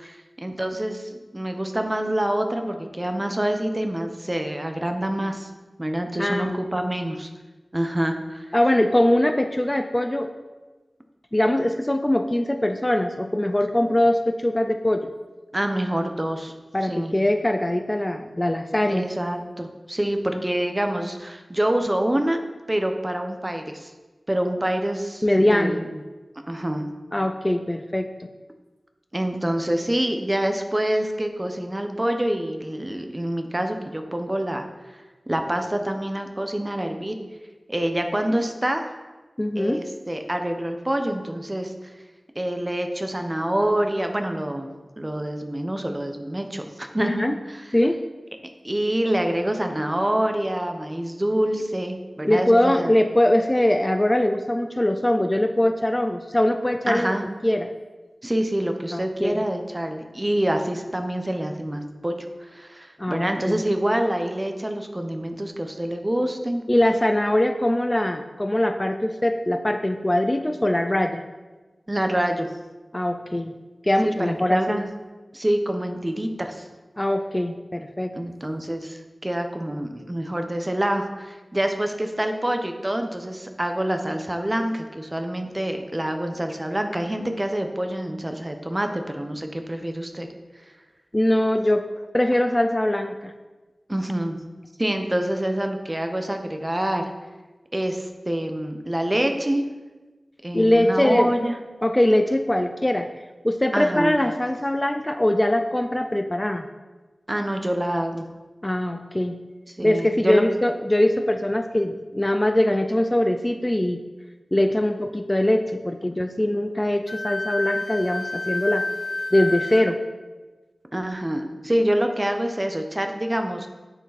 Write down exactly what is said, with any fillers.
Entonces, me gusta más la otra porque queda más suavecita y más se agranda más, ¿verdad? Entonces uno Ah, ocupa menos. Ajá. ah, bueno, y con una pechuga de pollo, digamos, es que son como quince personas, o mejor compro dos pechugas de pollo Ah, mejor dos, para que sí. quede cargadita la, la lasaña. Exacto. Sí, porque digamos, yo uso una, pero para un país, pero un país Mediano. de, ajá. Ah, ok, perfecto. Entonces sí, ya después que cocina el pollo y l- en mi caso que yo pongo la, la pasta también a cocinar, a hervir, eh, ya cuando está, Ujú. este, arreglo el pollo, entonces eh, le echo zanahoria, bueno, lo, lo desmenuzo, lo desmecho Ajá, sí. y le agrego zanahoria, maíz dulce, Le ¿verdad? Eso puedo, ya, le puedo, es que a Aurora le gustan mucho los hongos, yo le puedo echar hongos, o sea, uno puede echarle lo que ajá, quiera. sí, sí, lo que Ah, usted ok, quiera de echarle y así también se le hace más pollo. ah, ¿Verdad? ok. Entonces igual ahí le echa los condimentos que a usted le gusten. ¿Y la zanahoria, cómo la, cómo la parte usted? ¿La parte en cuadritos o la raya? La rayo, Ah, ok. Queda sí, mucho para que mejor así. salga, sí, como en tiritas. Ah, ok, perfecto. Entonces queda como mejor de ese lado. Ya después que está el pollo y todo, entonces hago la salsa blanca, que usualmente la hago en salsa blanca. Hay gente que hace de pollo en salsa de tomate, pero no sé qué prefiere usted. No, yo prefiero salsa blanca. Ujú. Sí, entonces esa lo que hago es agregar este la leche en una Leche, olla. ok, leche cualquiera. ¿Usted prepara Ajá. la salsa blanca o ya la compra preparada? Ah, no, yo la hago. Ah, ok. Ves que Sí, sí, yo yo he lo, visto, yo he visto personas que nada más llegan, echan un sobrecito y le echan un poquito de leche, porque yo sí nunca he hecho salsa blanca, digamos, haciéndola desde cero. ajá. Sí, yo lo que hago es eso, echar, digamos,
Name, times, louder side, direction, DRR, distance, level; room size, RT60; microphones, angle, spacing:
voice 1, 0.0-5.5 5.8-7.3 7.7-8.5 15.5-16.5 16.8-17.1 18.9-22.4 22.7-23.9 24.3-25.8 26.5-26.8 29.1-34.7 35.3-37.2 37.7-38.9 39.6-41.7 42.3-44.7 45.0-47.7 48.6-52.9 56.9-57.3 58.2-66.6 71.9-72.5 74.0-74.9 75.3-76.6 78.1-90.3 93.9-94.4 94.8-97.1 97.7-99.6 100.4-101.6 103.7-104.1 107.3-108.2 109.8-110.4 120.9-123.7, right 1 dB, 25° right, 5 dB, 1.0 m, -26 dB
voice 2, 6.2-6.6 8.5-10.3 11.3-15.1 16.7-19.1 20.3-20.4 25.2-25.8 27.1-28.1 39.4-39.8 47.0-47.3 47.7-48.0 52.2-57.2 57.4-57.7 58.9-59.4 63.0-63.6 66.7-71.2 72.9-73.5 73.8-74.8 77.0-78.1 91.1-91.8 92.1-93.3 100.5-101.3 101.8-103.1 103.4-106.7 108.6-109.3 109.8-114.0 114.5-118.8 119.3-120.0, left 1 dB, 20° left, 7 dB, 0.5 m, -22 dB
Wind instrument woodwind instrument, 117.1-119.9, left 2 dB, 55° left, 0.8 m, -29 dB
9.2 x 6.9 x 4.1 m, 1.2 s
cardioid pair, 45°, 0 cm